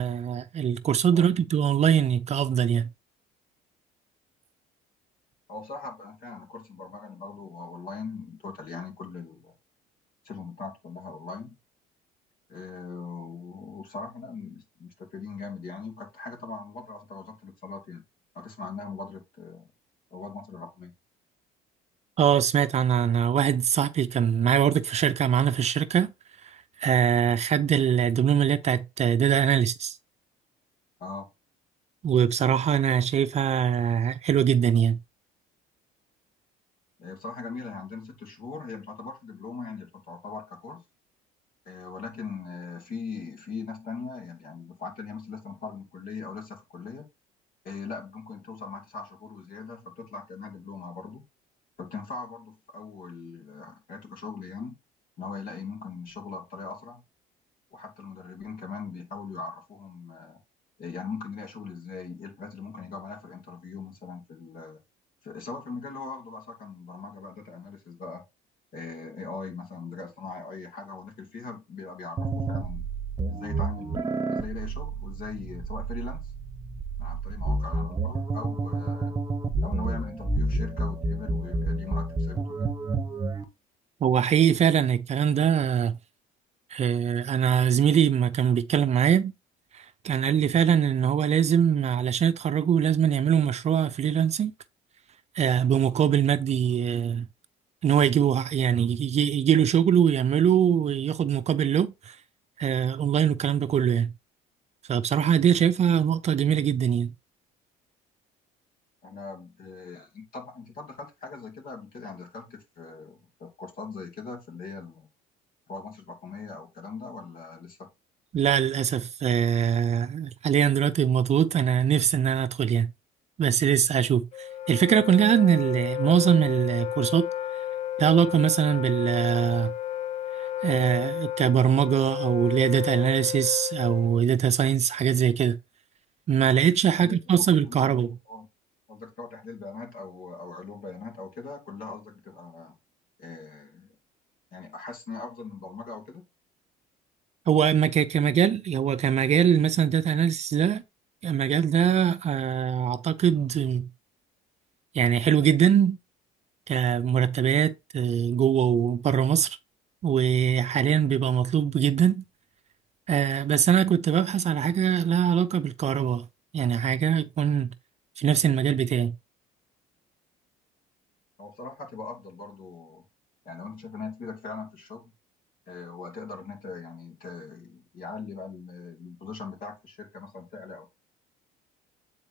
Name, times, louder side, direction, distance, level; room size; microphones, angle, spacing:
voice 1, 0.0-2.9 22.2-26.1 26.8-30.0 32.0-35.0 84.0-86.0 86.7-89.3 89.7-94.5 95.4-97.2 97.8-102.2 102.6-104.1 104.9-107.1 118.3-122.9 123.4-127.3 128.0-129.7 130.4-135.6 136.3-138.1 147.5-150.8 151.2-153.9 154.9-156.0 156.7-159.6 160.0-162.2 163.1-166.2 166.5-167.7 168.2-169.1, right 8 dB, 40° right, 0.6 m, -23 dB
voice 2, 5.5-9.5 10.2-11.6 12.5-18.0 18.3-19.7 20.1-20.9 31.0-31.3 37.0-40.8 41.7-47.1 47.6-51.2 51.8-54.8 55.2-57.0 57.7-60.4 60.8-64.8 65.2-68.3 68.7-72.9 73.3-76.2 77.0-79.2 79.6-82.7 109.0-115.1 115.7-117.9 137.0-137.2 137.6-138.5 138.9-142.8 143.2-143.9 144.5-146.3 171.4-173.0 173.4-175.1 175.7-180.9, left 4 dB, 55° left, 2.8 m, -40 dB
sound 1, 72.2-83.4, right 2 dB, 25° right, 1.1 m, -30 dB
Wind instrument woodwind instrument, 124.3-134.2, left 12 dB, 40° left, 0.5 m, -32 dB
8.8 x 4.1 x 2.9 m
cardioid pair, 110°, 17 cm